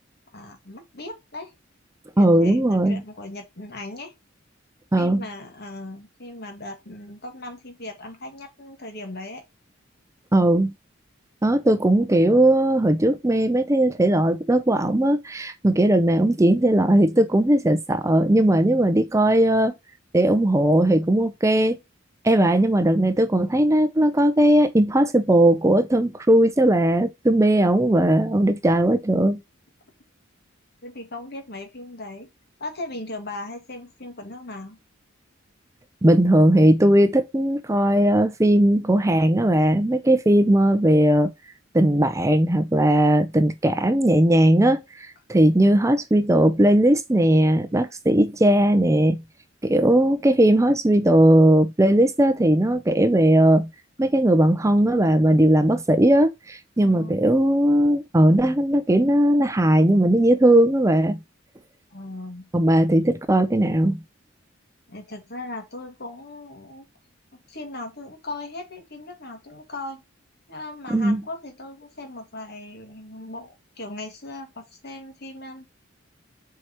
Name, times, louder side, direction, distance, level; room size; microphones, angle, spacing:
voice 1, 0.3-1.5 2.2-4.1 5.0-9.4 30.8-32.3 32.6-34.8 56.8-57.2 61.9-62.5 64.9-66.8 67.3-70.0 70.5-75.6, left 2 dB, 55° left, 1.9 m, -38 dB
voice 2, 2.2-3.0 4.9-5.2 10.3-10.7 11.4-19.7 20.1-21.8 22.2-29.4 36.0-41.3 41.7-49.2 49.6-53.7 54.0-61.2 62.5-64.0 70.9-71.2, right 1 dB, 15° right, 0.5 m, -18 dB
7.3 x 4.8 x 2.9 m
head